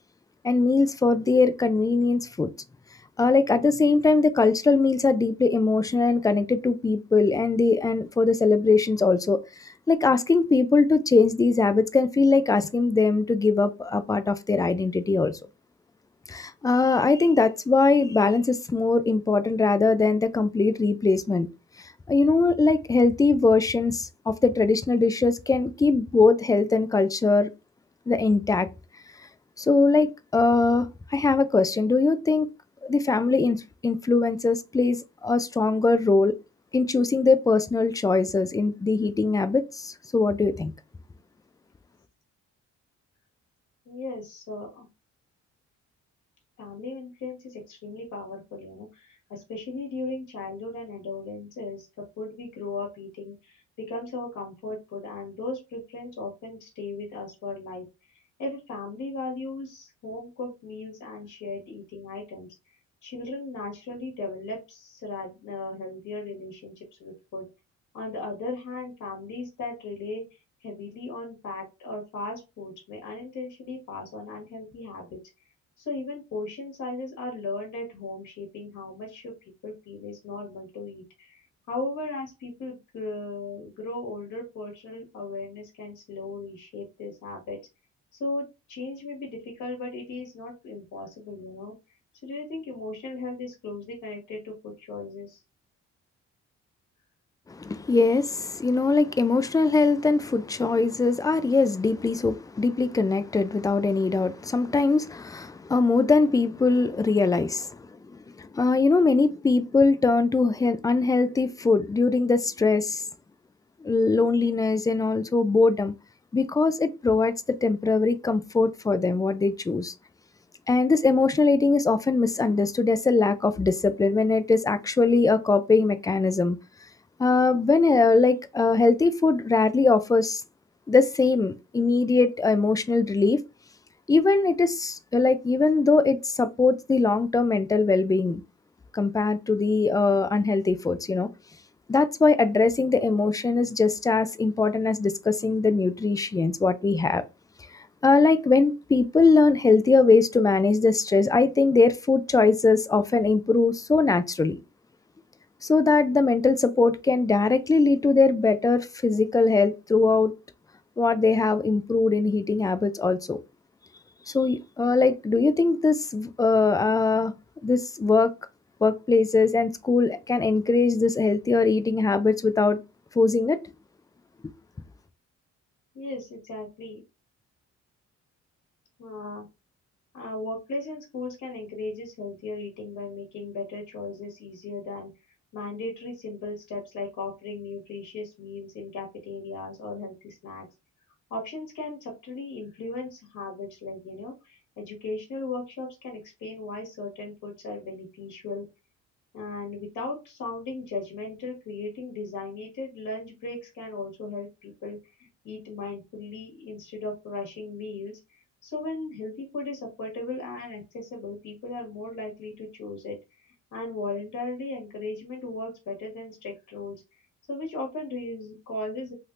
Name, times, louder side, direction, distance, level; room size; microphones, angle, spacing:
voice 1, 0.4-2.5 3.2-15.4 16.3-21.5 22.1-27.5 28.1-28.7 29.6-32.5 32.8-36.4 36.7-40.7 97.5-107.8 108.4-113.0 113.8-115.9 116.3-117.3 117.6-119.9 120.7-126.6 127.2-130.4 130.9-133.4 134.1-138.4 138.9-141.3 141.9-147.2 148.0-154.6 155.6-160.3 161.0-163.4 164.3-167.3 167.6-168.3 168.8-172.8 173.2-173.6, left 4 dB, 10° left, 0.3 m, -21 dB
voice 2, 43.8-44.9 46.6-51.9 52.2-57.8 58.4-62.5 63.0-66.7 67.0-67.5 67.9-70.2 70.6-75.2 75.8-79.3 79.6-87.6 88.2-91.7 92.2-95.4 175.9-177.0 179.0-179.4 180.1-185.1 185.5-190.6 191.3-198.6 199.3-208.2 208.6-213.2 213.4-217.0 217.5-219.1, left 3 dB, 75° left, 1.6 m, -36 dB
3.4 x 2.7 x 2.4 m
cardioid pair, 90°, 30 cm